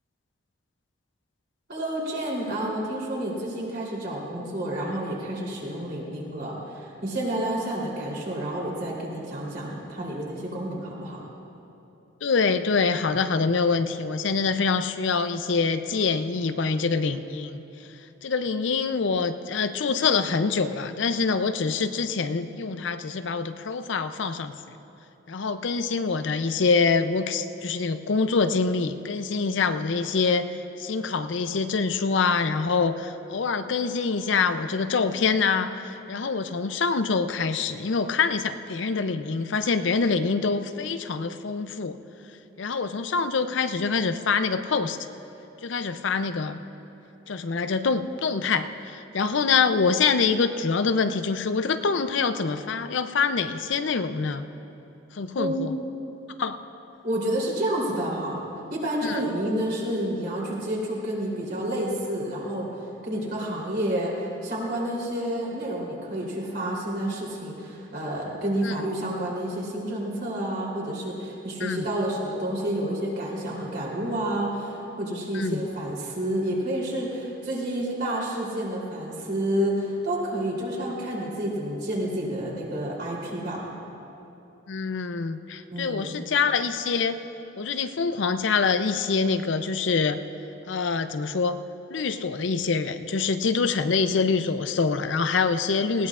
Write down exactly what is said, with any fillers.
Hello Jane 啊，我听说你最近开始找工作，然后也开始使用领英了。你先聊聊一下你的感受，然后我再跟你讲讲它里面的一些功能，好不好？对对，好的好的，没有问题。我现在真的非常需要一些建议关于这个领英。这个领英我呃注册了很久了，但是呢，我只是之前用它，只是把我的 profile 放上去，然后更新我的一些 work，就是那个工作经历，更新一下我的一些新考的一些证书啊，然后偶尔更新一下我这个照片呐、然后我从上周开始，因为我看了一下别人的领英，发现别人的领英都非常的丰富。然后我从上周开始就开始发那个 post，就开始发那个叫什么来着动动态。然后呢，我现在的一个主要的问题就是，我这个动态要怎么发？要发哪些内容呢？很困惑。嗯，我觉得是这样子的哈，一般这个领域呢，是你要去接触跟你比较类似，然后跟你这个行业相关的一些内容，你可以去发现在事情，呃，跟你法律相关的一些新政策啊，或者是你学习到了什么东西，有一些感想和感悟啊，或者是一些反思，也可以是最近一些大事件的反思，都可以，就是要看你自己怎么建立自己的那个 I P 吧。嗯，对，我是嗯。加了一些，我最近疯狂加了一些那个，就是呃，怎么说，律所的一些人，就是基督城的一些律所，我搜了，然后还有一些律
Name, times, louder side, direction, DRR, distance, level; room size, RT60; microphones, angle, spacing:
voice 1, 1.7-11.2 55.3-55.9 57.0-58.4 58.7-83.7 85.7-86.1, right 1 dB, 55° right, -5 dB, 3.3 m, -29 dB
voice 2, 12.2-17.6 18.2-24.5 25.3-30.5 30.8-42.0 42.6-45.0 45.6-46.6 47.3-54.5 55.1-55.7 56.4-56.6 59.0-59.2 68.6-68.7 71.6-71.9 75.3-75.7 84.7-87.2 87.6-90.2 90.7-91.6 91.9-96.1, left 4 dB, 70° left, 10 dB, 0.5 m, -25 dB
19.0 x 17.5 x 2.4 m, 2.9 s
head